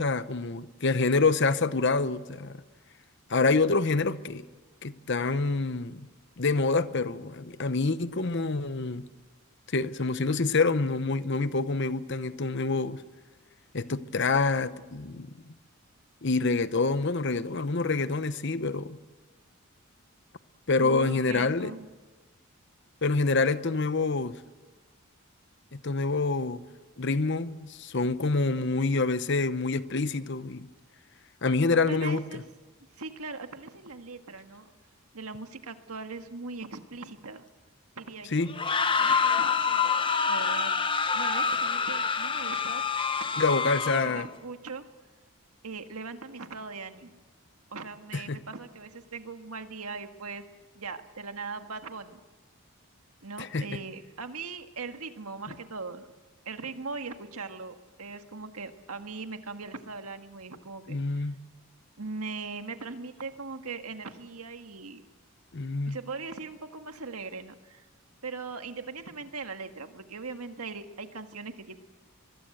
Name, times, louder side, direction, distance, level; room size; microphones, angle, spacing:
voice 1, 0.0-2.6 3.3-4.4 4.8-6.1 6.4-9.1 9.7-13.0 13.7-15.3 16.2-19.0 20.7-21.7 23.0-24.4 25.7-26.6 27.0-30.7 31.4-32.4 38.3-38.5 43.4-44.3 48.1-48.4 53.4-53.7 60.9-61.3 65.5-66.0, left 3 dB, 50° left, 0.9 m, -27 dB
voice 2, 20.8-21.9 31.9-32.4 33.0-34.7 35.1-37.4 38.0-38.5 39.0-40.7 41.1-42.8 43.2-43.4 43.9-44.8 45.6-47.1 47.7-50.5 50.8-52.2 53.2-56.1 56.5-61.0 62.0-65.0 65.9-67.9 68.2-71.8, right 4 dB, 85° right, 1.7 m, -40 dB
sound 1, 38.5-44.2, left 5 dB, 25° left, 0.8 m, -27 dB
23.5 x 23.0 x 7.9 m
head